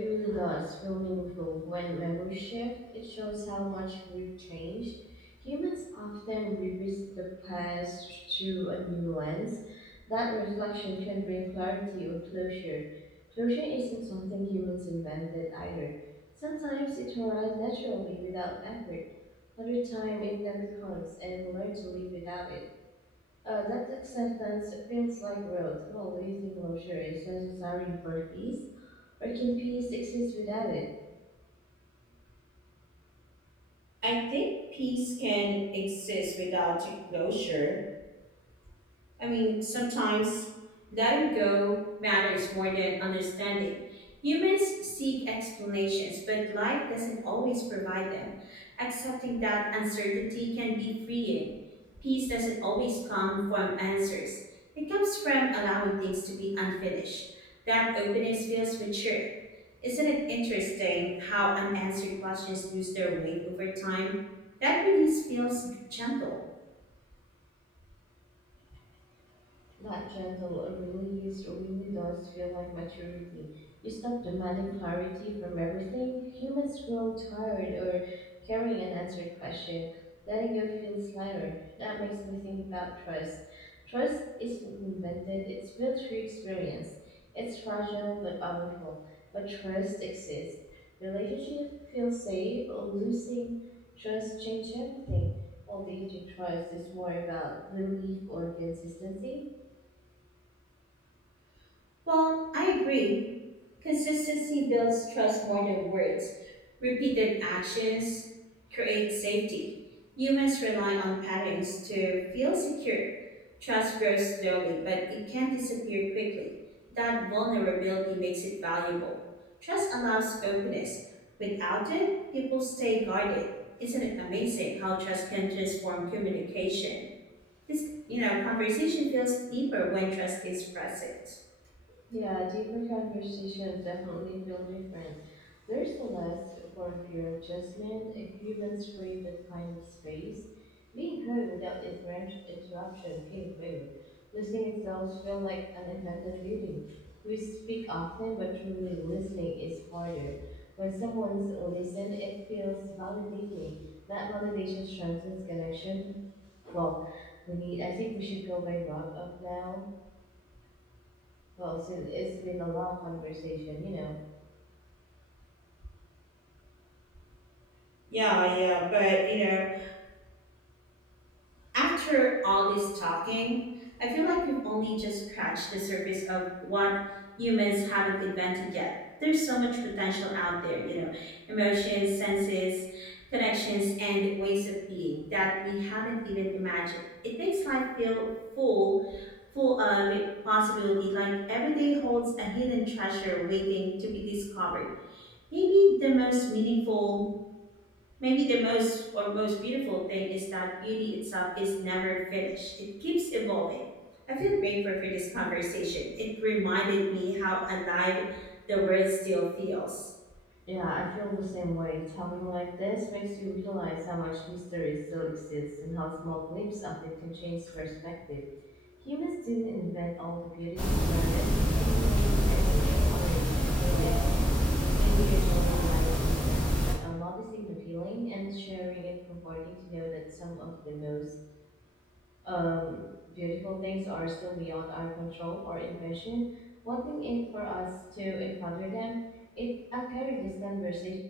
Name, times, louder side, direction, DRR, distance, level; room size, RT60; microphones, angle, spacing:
voice 1, 0.0-12.8 13.4-15.9 16.4-19.0 19.6-22.6 23.4-28.5 28.8-28.9 29.2-30.8 69.8-73.5 73.8-79.8 80.3-84.1 84.4-86.8 87.3-88.9 89.3-90.4 91.0-93.5 94.0-95.3 95.7-99.4 132.1-136.4 136.7-140.3 140.9-143.9 144.3-146.8 147.2-147.4 147.7-150.5 150.8-156.2 156.6-159.8 161.6-164.1 210.7-218.4 219.0-221.5 221.8-222.8 223.1-224.1 224.9-226.6 227.0-231.2 232.4-233.1 233.3-236.4 236.8-237.9 238.1-239.2 239.5-241.2, equal, 25° left, -10 dB, 0.8 m, -35 dB
voice 2, 34.0-37.8 39.2-40.4 40.9-51.5 52.0-54.3 54.9-59.3 59.8-64.1 64.6-65.6 65.9-66.4 95.1-95.2 102.1-103.2 103.8-106.1 106.4-106.5 106.8-108.2 108.7-109.7 110.2-113.0 113.6-116.5 116.9-119.1 119.7-121.0 121.4-122.0 122.3-123.4 123.8-127.1 127.7-127.8 128.1-131.4 168.1-169.9 171.7-173.6 174.0-176.9 177.4-178.9 179.2-187.0 187.4-188.3 188.6-190.2 190.4-194.8 195.1-197.2 198.2-202.7 203.0-203.8 204.3-210.0, right 1 dB, 50° right, -7 dB, 0.9 m, -29 dB
sound 1, 220.8-226.9, equal, 5° left, 0.3 m, -25 dB
2.6 x 2.1 x 2.4 m, 1.1 s
head